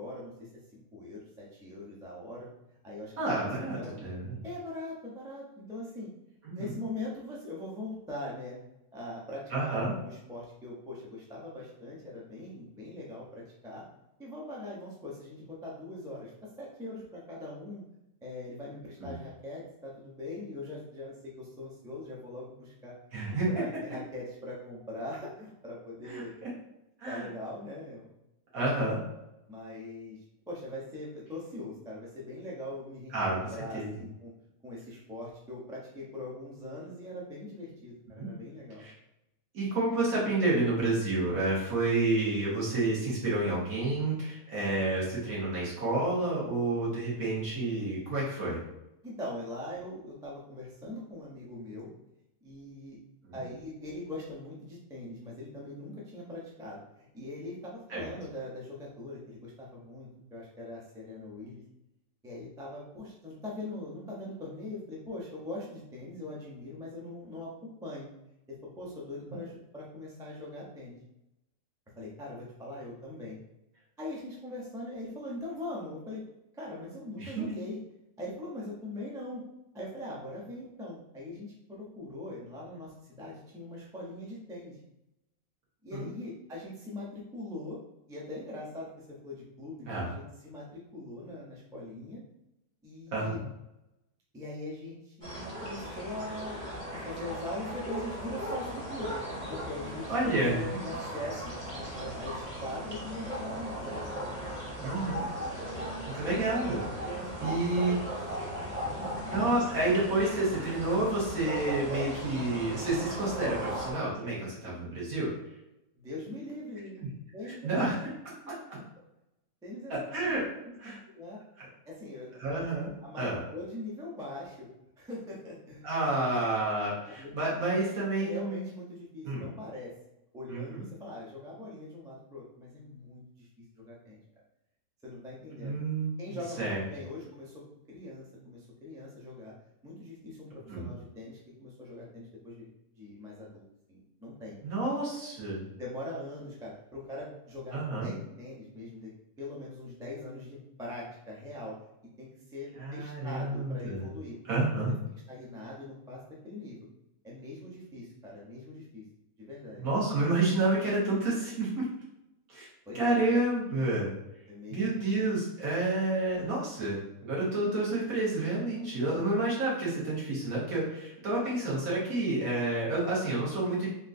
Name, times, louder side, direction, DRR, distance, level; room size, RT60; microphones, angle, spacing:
voice 1, 0.0-2.5 2.8-3.1 3.4-3.5 3.7-4.0 4.4-6.1 6.5-8.6 8.9-13.8 14.2-16.3 16.6-17.8 18.2-22.9 23.3-26.4 27.1-28.1 29.5-30.2 30.5-34.3 34.6-38.9 49.0-51.9 52.4-53.0 53.3-61.6 62.2-68.1 68.5-71.0 72.0-73.4 74.0-76.2 76.5-77.8 78.2-79.4 79.7-84.8 85.8-87.8 88.1-92.2 92.8-93.4 94.3-96.6 97.0-99.1 99.5-104.0 107.0-108.5 108.8-109.1 116.0-117.0 117.3-117.7 118.4-118.5 119.6-120.0 120.6-121.4 121.8-122.3 123.0-123.2 123.5-124.7 125.0-125.9 127.1-127.3 128.2-129.9 130.3-133.5 133.7-134.2 135.0-135.8 136.2-137.6 137.9-139.5 139.8-142.7 142.9-143.6 143.9-144.5 145.8-149.1 149.4-151.8 152.2-154.3 154.7-154.8 155.3-156.8 157.2-159.0 159.4-159.8 162.9-163.4 164.5-165.0, left 1 dB, 5° right, -5 dB, 0.3 m, -42 dB
voice 2, 3.2-4.4 6.4-6.8 9.5-9.9 19.0-19.1 23.1-23.5 26.1-26.2 27.0-27.3 28.5-29.0 33.1-33.9 38.2-38.3 38.8-38.9 39.5-48.6 53.2-53.3 57.9-58.1 77.2-77.4 85.9-86.1 89.9-90.1 93.1-93.4 100.1-100.6 104.8-105.2 106.1-107.1 107.4-107.9 109.3-115.3 117.0-117.1 117.4-118.1 118.5-118.6 119.9-120.4 120.8-121.0 121.6-121.7 122.4-122.9 123.2-123.4 125.8-128.6 129.2-129.5 130.5-130.8 135.6-136.2 136.6-136.8 140.7-140.9 144.6-145.6 147.7-148.1 152.8-154.0 154.4-154.9 159.8-161.8 162.5-162.7 162.9-164.1 164.7-173.9, right 2 dB, 75° right, -7 dB, 1.7 m, -29 dB
sound 1, 95.2-113.9, equal, 25° right, 1.0 m, -37 dB
3.7 x 2.6 x 2.6 m, 0.88 s
omnidirectional pair, 1.5 m